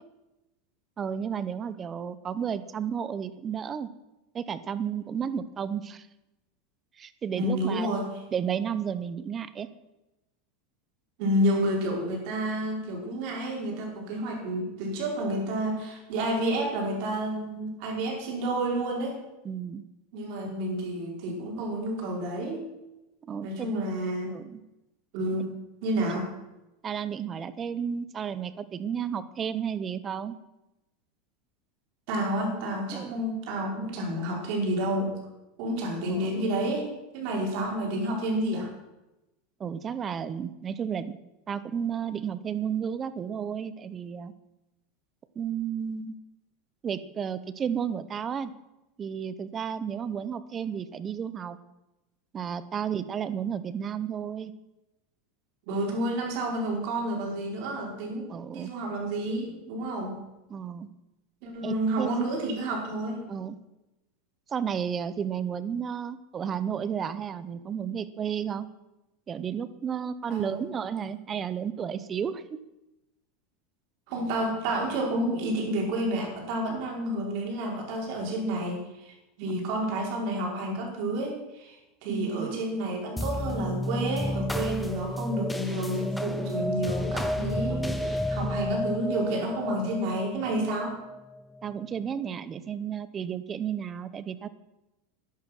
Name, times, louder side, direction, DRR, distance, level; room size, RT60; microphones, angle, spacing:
voice 1, 1.0-3.9 4.3-6.1 7.0-7.9 8.3-9.7 19.4-19.8 23.3-23.7 24.3-24.6 26.8-30.4 32.9-33.2 36.1-36.4 39.6-41.1 41.5-44.3 45.4-46.2 46.8-48.5 49.0-51.6 52.3-54.5 58.3-58.7 60.5-60.9 61.6-62.1 63.3-63.6 64.5-68.7 69.3-72.6 79.5-79.9 82.1-82.6 87.5-88.0 91.6-94.5, right 8 dB, 25° right, 15 dB, 0.8 m, -32 dB
voice 2, 7.3-8.1 11.2-19.2 20.1-22.7 23.4-24.4 25.1-25.5 25.8-26.3 32.1-35.2 35.6-36.9 37.1-38.7 55.7-60.2 61.4-63.3 70.3-70.7 74.1-91.0, right 1 dB, 60° right, 0 dB, 5.1 m, -30 dB
sound 1, 83.2-91.9, left 1 dB, 5° left, 0.9 m, -31 dB
12.0 x 10.5 x 6.2 m, 0.98 s
supercardioid pair, 135°, 0 cm